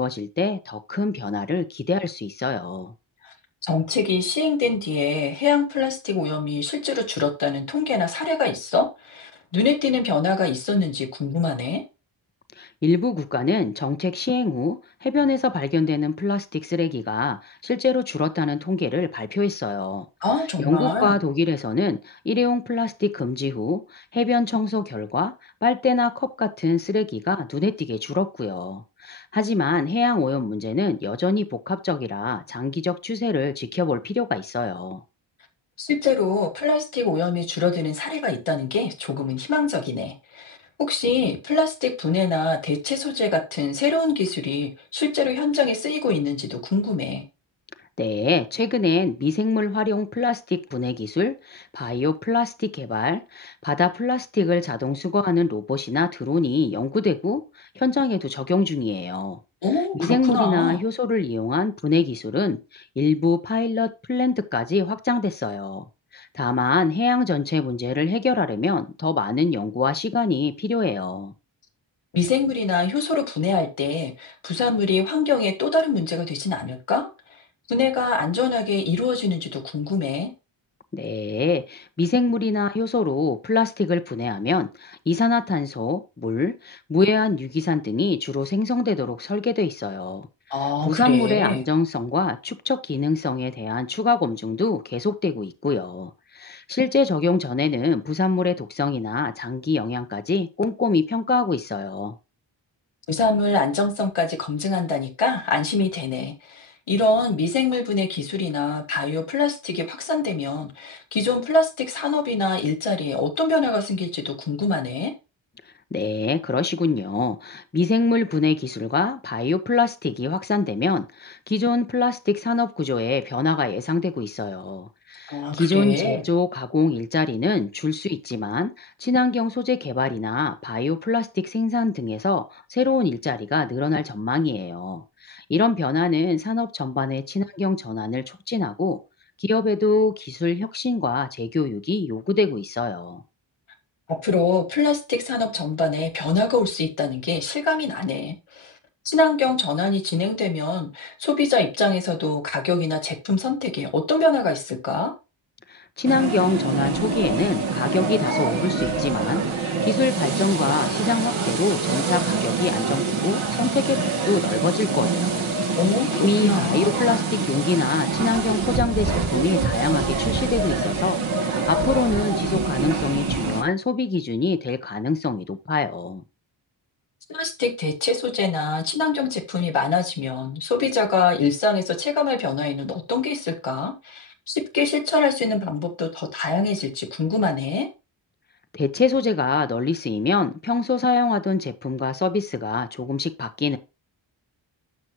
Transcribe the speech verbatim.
이루어질 때 더 큰 변화를 기대할 수 있어요. 정책이 시행된 뒤에 해양 플라스틱 오염이 실제로 줄었다는 통계나 사례가 있어? 눈에 띄는 변화가 있었는지 궁금하네. 일부 국가는 정책 시행 후 해변에서 발견되는 플라스틱 쓰레기가 실제로 줄었다는 통계를 발표했어요. 아, 영국과 정말. 독일에서는 일회용 플라스틱 금지 후 해변 청소 결과 빨대나 컵 같은 쓰레기가 눈에 띄게 줄었고요. 하지만 해양 오염 문제는 여전히 복합적이라 장기적 추세를 지켜볼 필요가 있어요. 실제로 플라스틱 오염이 줄어드는 사례가 있다는 게 조금은 희망적이네. 혹시 플라스틱 분해나 대체 소재 같은 새로운 기술이 실제로 현장에 쓰이고 있는지도 궁금해. 네, 최근엔 미생물 활용 플라스틱 분해 기술, 바이오 플라스틱 개발, 바다 플라스틱을 자동 수거하는 로봇이나 드론이 연구되고 현장에도 적용 중이에요. 오, 미생물이나 그렇구나. 효소를 이용한 분해 기술은 일부 파일럿 플랜트까지 확장됐어요. 다만 해양 전체 문제를 해결하려면 더 많은 연구와 시간이 필요해요. 미생물이나 효소로 분해할 때 부산물이 환경에 또 다른 문제가 되진 않을까? 분해가 안전하게 이루어지는지도 궁금해. 네, 미생물이나 효소로 플라스틱을 분해하면 이산화탄소, 물, 무해한 유기산 등이 주로 생성되도록 설계돼 있어요. 아, 부산물의 그래. 안정성과 축적 기능성에 대한 추가 검증도 계속되고 있고요. 실제 적용 전에는 부산물의 독성이나 장기 영향까지 꼼꼼히 평가하고 있어요. 부산물 안정성까지 검증한다니까 안심이 되네. 이런 미생물 분해 기술이나 바이오 플라스틱이 확산되면 기존 플라스틱 산업이나 일자리에 어떤 변화가 생길지도 궁금하네. 네, 그러시군요. 미생물 분해 기술과 바이오 플라스틱이 확산되면 기존 플라스틱 산업 구조에 변화가 예상되고 있어요. 아, 기존 그래. 제조, 가공 일자리는 줄 수 있지만 친환경 소재 개발이나 바이오 플라스틱 생산 등에서 새로운 일자리가 늘어날 전망이에요. 이런 변화는 산업 전반의 친환경 전환을 촉진하고 기업에도 기술 혁신과 재교육이 요구되고 있어요. 앞으로 플라스틱 산업 전반에 변화가 올 수 있다는 게 실감이 나네. 친환경 전환이 진행되면 소비자 입장에서도 가격이나 제품 선택에 어떤 변화가 있을까? 친환경 전환 초기에는 가격이 다소 오를 수 있지만 기술 발전과 시장 확대로 점차 가격이 안정되고 선택의 폭도 넓어질 거예요. 오, 이미 바이오 그렇구나. 플라스틱 용기나 친환경 포장재 제품이 다양하게 출시되고 있어서 앞으로는 지속 가능성이 중요한 소비 기준이 될 가능성이 높아요. 플라스틱 대체 소재나 친환경 제품이 많아지면 소비자가 일상에서 체감할 변화에는 어떤 게 있을까? 쉽게 실천할 수 있는 방법도 더 다양해질지 궁금하네. 대체 소재가 널리 쓰이면 평소 사용하던 제품과 서비스가 조금씩 바뀌는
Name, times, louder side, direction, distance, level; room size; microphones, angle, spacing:
voice 1, 0.0-2.9 12.6-20.0 20.6-25.3 25.6-35.0 48.0-59.4 59.9-65.8 66.1-71.3 80.9-90.3 90.5-96.1 96.3-102.1 115.9-139.0 139.4-143.2 155.7-165.5 166.1-176.2 188.7-193.8, left 4 dB, 20° left, 0.8 m, -24 dB
voice 2, 3.6-11.8 20.2-21.1 35.8-47.2 59.6-60.8 72.1-77.1 77.7-80.3 90.5-91.6 103.1-115.1 125.3-126.2 144.1-148.7 149.0-155.1 165.7-166.9 177.3-187.9, left 4 dB, 90° left, 1.7 m, -23 dB
sound 1, 156.1-173.6, right 4 dB, 85° right, 1.8 m, -25 dB
11.0 x 6.1 x 3.0 m
cardioid pair, 50°, 47 cm